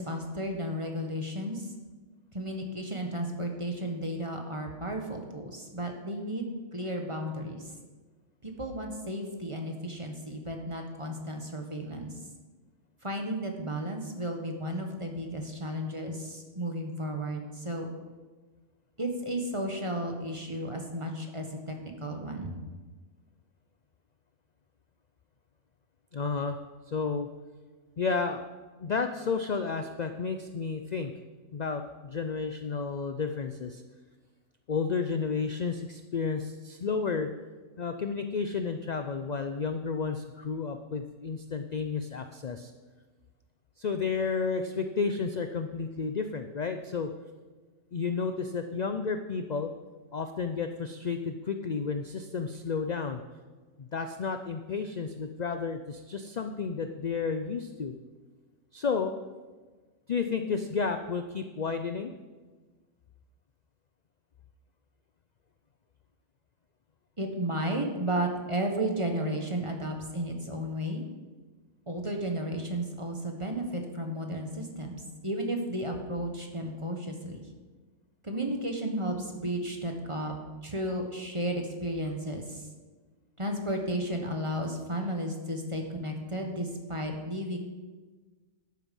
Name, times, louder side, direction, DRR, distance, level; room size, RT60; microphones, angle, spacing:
voice 1, 0.0-1.7 2.3-7.6 8.4-12.1 13.0-17.9 19.0-22.5 67.2-71.0 71.9-77.5 78.2-80.3 80.6-82.7 83.4-87.6, right 1 dB, 20° right, 2 dB, 1.5 m, -33 dB
voice 2, 26.1-26.6 26.9-27.3 28.0-28.4 28.8-31.1 31.5-33.8 34.7-37.3 37.8-42.7 43.8-47.1 47.9-49.7 50.1-53.2 53.8-57.9 58.7-59.1 60.1-62.1, left 5 dB, 50° left, 7 dB, 0.5 m, -32 dB
12.0 x 9.4 x 5.5 m, 1.3 s
omnidirectional pair, 1.4 m